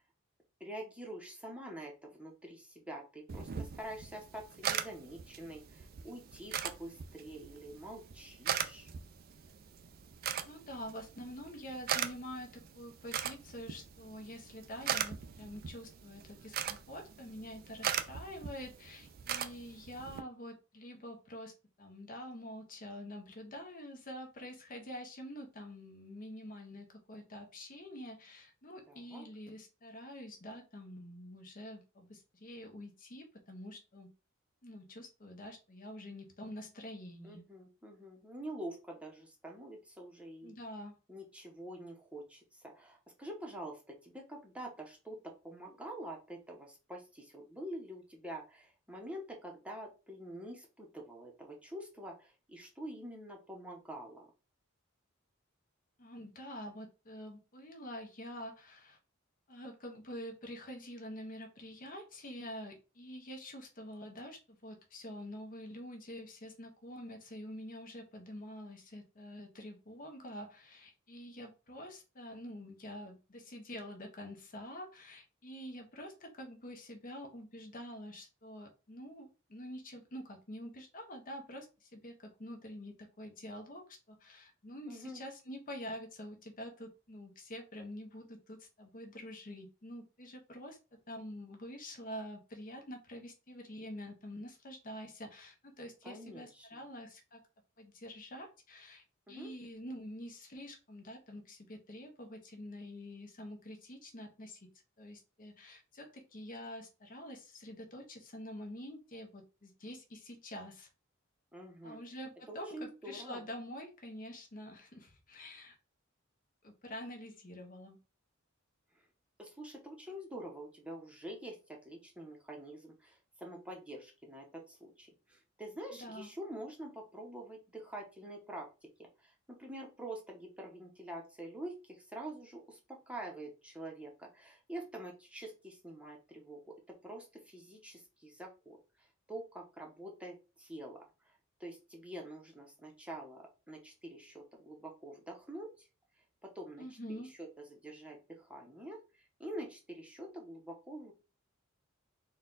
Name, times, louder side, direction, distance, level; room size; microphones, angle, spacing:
voice 1, 0.6-8.9 28.9-29.2 37.2-40.5 41.1-45.2 45.4-54.3 84.9-85.2 96.0-96.8 99.3-99.5 111.5-112.0 112.5-113.4 119.4-128.7 129.2-132.8 133.1-136.7 137.0-145.9 146.4-146.8 147.2-151.1, right 1 dB, 5° right, 0.8 m, -46 dB
sound 1, 3.3-20.2, right 8 dB, 45° right, 0.4 m, -40 dB
voice 2, 10.4-34.1 34.6-37.4 40.4-41.0 56.0-59.0 59.5-90.8 91.1-97.4 97.8-104.7 105.0-110.9 111.8-115.8 116.6-118.0 126.0-126.3 146.8-147.3, equal, 45° left, 0.9 m, -47 dB
4.2 x 2.3 x 3.7 m
head